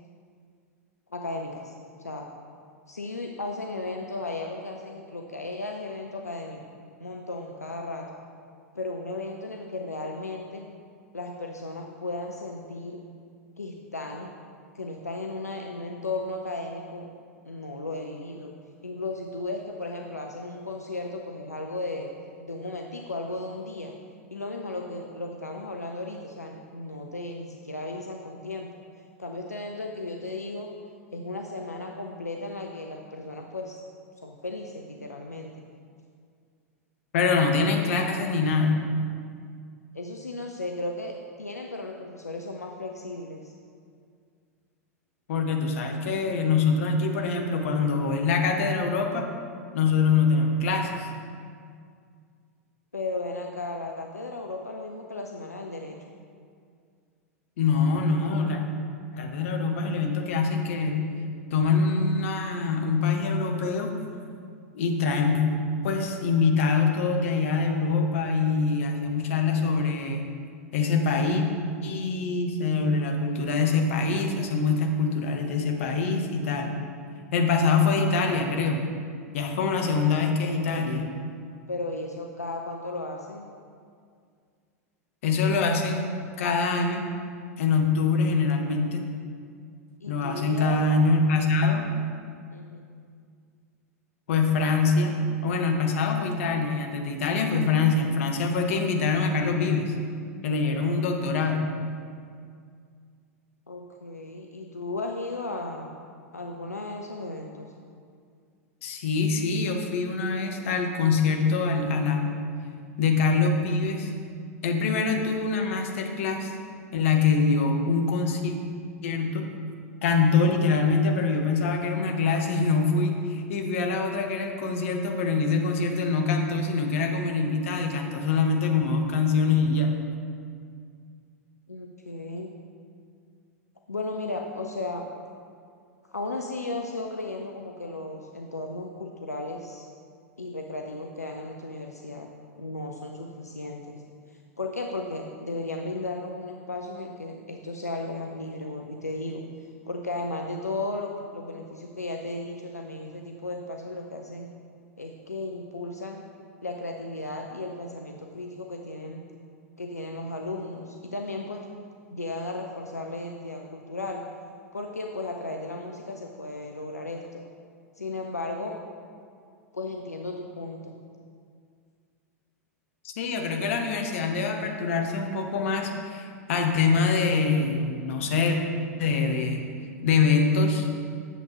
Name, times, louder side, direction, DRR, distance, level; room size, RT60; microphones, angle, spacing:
voice 1, 1.1-1.7 2.0-2.3 2.9-8.0 8.7-10.7 11.1-13.0 13.6-14.3 14.7-17.1 17.4-18.5 18.8-22.1 22.4-23.9 24.3-28.7 29.2-30.7 31.1-33.8 34.2-35.5 39.9-43.5 52.9-56.2 80.4-80.6 81.7-83.5 90.0-91.1 92.5-92.8 103.7-106.0 106.3-107.7 131.7-132.5 133.9-135.0 136.1-139.9 140.4-142.3 142.6-144.0 144.3-149.4 149.8-154.5 155.0-156.2 156.6-159.2 159.8-161.6 162.1-164.2 164.7-167.4 168.0-168.7 169.7-170.9, left 2 dB, 85° left, 2 dB, 0.4 m, -35 dB
voice 2, 37.1-38.8 45.3-49.3 49.7-51.1 57.6-58.6 59.1-61.0 61.5-63.9 64.7-65.4 65.8-70.3 70.7-71.4 71.8-76.8 77.3-78.8 79.3-81.1 85.2-87.0 87.6-89.0 90.1-91.9 94.3-99.9 100.4-101.7 108.8-112.4 113.0-114.1 114.6-116.5 116.9-118.5 119.0-119.5 120.0-129.9 173.0-178.6 179.0-179.7 180.0-180.9, left 4 dB, 55° left, 3 dB, 0.9 m, -24 dB
8.1 x 7.2 x 3.0 m, 2.2 s
figure-of-eight pair, 90°, 8 cm